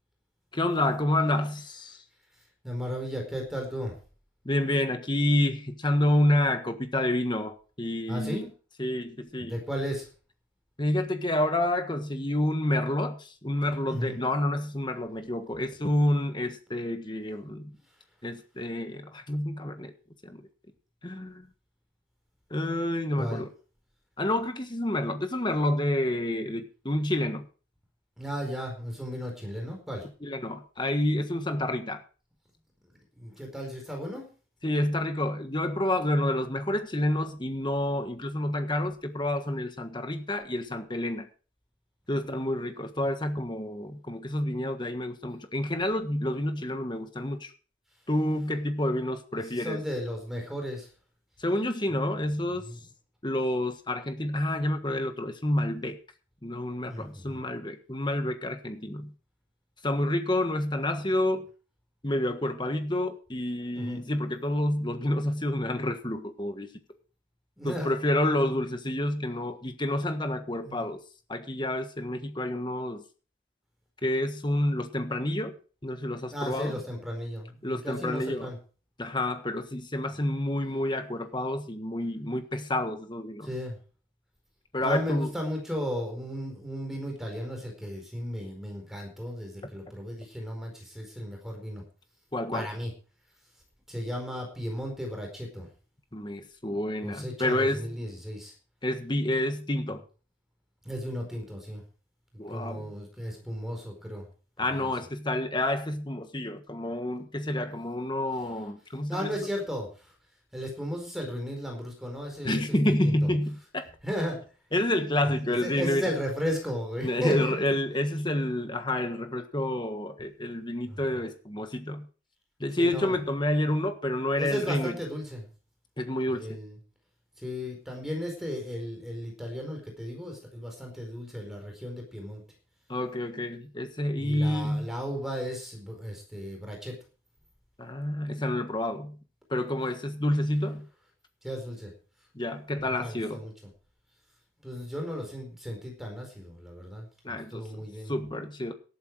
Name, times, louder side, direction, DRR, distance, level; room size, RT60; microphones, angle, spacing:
voice 1, 0.5-2.0 4.4-8.5 8.8-9.6 10.8-17.7 18.2-19.9 20.2-20.4 21.0-21.5 22.5-23.5 24.2-27.4 30.2-32.0 34.6-41.3 42.1-47.5 48.1-49.8 51.4-52.6 53.2-56.0 56.4-59.1 59.8-61.4 62.0-66.7 67.6-71.0 71.3-73.0 74.0-75.5 75.8-76.8 77.6-78.5 79.0-83.5 84.7-85.3 92.3-92.7 96.1-97.9 98.8-100.0 102.4-102.9 104.6-109.5 112.4-113.9 114.7-116.1 117.0-122.1 122.6-125.0 126.0-126.5 132.9-134.9 137.8-139.2 139.5-140.9 142.3-143.4 147.2-148.7, left 1 dB, 20° left, 7 dB, 1.4 m, -29 dB
voice 2, 2.6-3.9 8.1-8.5 9.4-10.1 13.9-14.2 23.2-23.4 28.2-30.1 33.2-34.3 49.4-50.9 52.5-52.8 56.8-57.4 63.7-64.0 67.6-67.9 70.6-70.8 76.3-78.6 83.4-83.8 84.8-91.8 92.5-92.9 93.9-95.7 97.0-98.5 100.8-101.8 102.3-104.3 104.6-104.9 109.1-110.1 110.5-112.8 113.0-113.3 114.0-114.4 115.4-117.8 120.9-121.0 122.8-123.1 124.4-125.5 126.3-126.8 127.4-132.4 134.2-136.9 141.4-141.9 142.8-143.5 144.6-148.1, equal, ahead, 1 dB, 4.5 m, -35 dB
13.5 x 11.5 x 4.7 m, 0.38 s
head